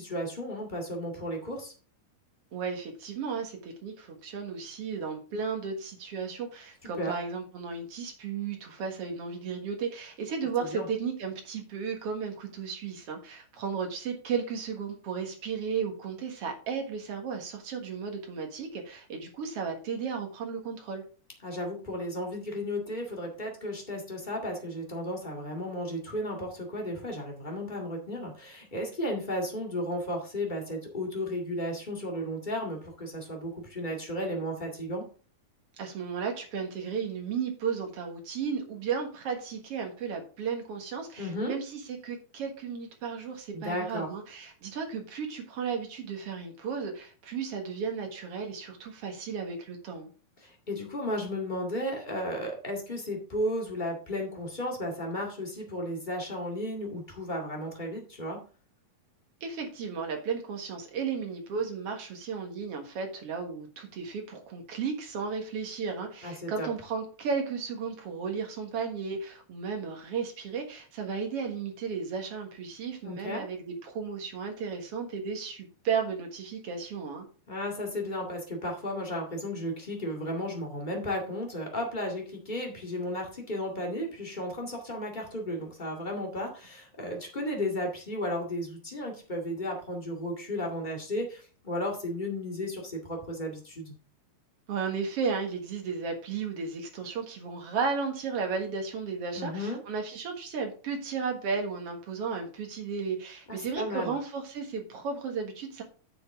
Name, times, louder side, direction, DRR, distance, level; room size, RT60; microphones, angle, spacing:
voice 1, 0.0-1.7 6.8-7.1 10.6-10.9 21.4-35.0 41.2-41.5 43.5-44.1 50.4-58.4 66.2-66.7 73.0-73.4 77.5-93.9 99.3-99.8 103.5-104.2, left 1 dB, 20° left, 0 dB, 1.3 m, -34 dB
voice 2, 2.5-21.0 35.8-50.1 59.4-77.3 94.7-105.8, right 5 dB, 50° right, 3 dB, 2.1 m, -34 dB
9.1 x 6.9 x 3.7 m, 0.38 s
omnidirectional pair, 4.1 m